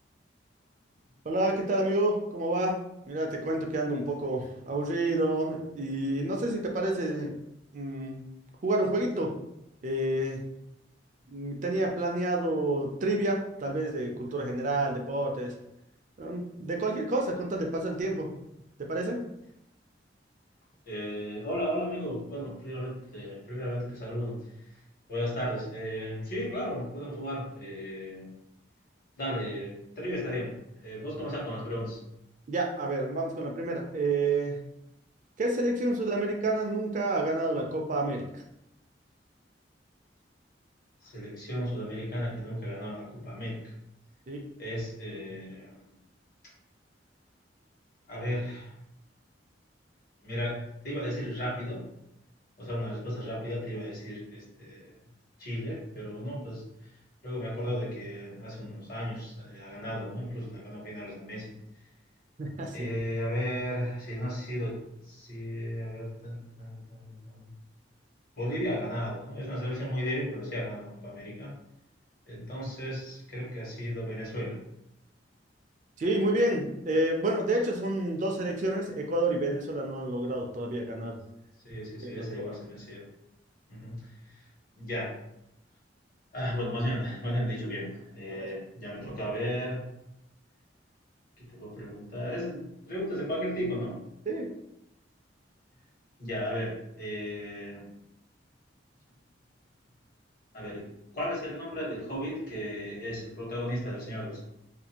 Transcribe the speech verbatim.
Hola, ¿qué tal amigo? ¿Cómo va? Mira, te cuento que ando un poco aburrido y no sé si te parece mm, jugar un jueguito. Eh, mm, tenía planeado trivia, tal vez de cultura general, deportes, mm, de cualquier cosa, con tal de pasar el tiempo. ¿Te parece? Eh, hola, hola amigo. Bueno, primeramente, primeramente te saludo. Buenas tardes. Eh, sí, claro, podemos jugar. Eh, dale, trivia está bien. Eh, vos comenzar con las preguntas. Ya, a ver, vamos con la primera. Eh, ¿qué selección sudamericana nunca ha ganado la Copa América? Selección sudamericana que nunca ha ganado la Copa América. Sí. Es, eh, a ver, mira, te iba a decir rápido, o sea, una respuesta rápida, te iba a decir este, Chile, pero no, pues luego me acuerdo de que hace unos años eh, ha ganado, ¿no? Incluso le ganó finales a Messi. Sí. Eh, a ver, si no ha sido. Si, a ver, tan, tan, tan, tan. Bolivia ha ganado, ¿no? Es una selección muy débil, pero sí ha ganado Copa América. Entonces, creo que ha sido Venezuela. Sí, muy bien. Eh, bueno, de hecho son dos selecciones, Ecuador y Venezuela no han logrado todavía ganar Sí, sí, sí, en la esa igual Copa. se me hacía. Ujú. Ya. Ah, bueno, más bien, más bien dicho bien. Eh, ya me toca ver. ¿Qué te puedo preguntar? Es preguntas de cualquier tipo, ¿no? Sí. Ya, a ver. eh, a ver, ¿cuál es el nombre del hobbit que es el protagonista del Señor de los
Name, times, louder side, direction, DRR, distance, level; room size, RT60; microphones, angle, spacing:
voice 1, 1.3-2.7 3.1-7.3 7.7-8.2 8.6-9.3 9.8-10.4 11.3-15.5 16.2-18.3 18.8-19.2 32.5-34.6 35.4-38.2 44.3-44.4 62.4-62.9 76.0-81.2 82.0-82.3 88.3-88.5 94.3-94.5, right 2 dB, 40° right, 1 dB, 0.4 m, -29 dB
voice 2, 20.8-24.4 25.1-28.3 29.2-30.5 30.8-32.0 41.0-43.7 44.6-45.7 48.1-48.7 50.2-51.9 52.6-54.9 55.4-56.6 57.2-61.5 62.7-67.5 68.4-71.5 72.3-74.6 81.6-83.0 83.7-84.1 84.8-85.1 86.3-89.9 91.5-94.0 96.2-97.9 100.5-100.8 101.1-104.4, equal, 50° left, -5 dB, 1.2 m, -35 dB
2.5 x 2.4 x 2.8 m, 0.80 s
head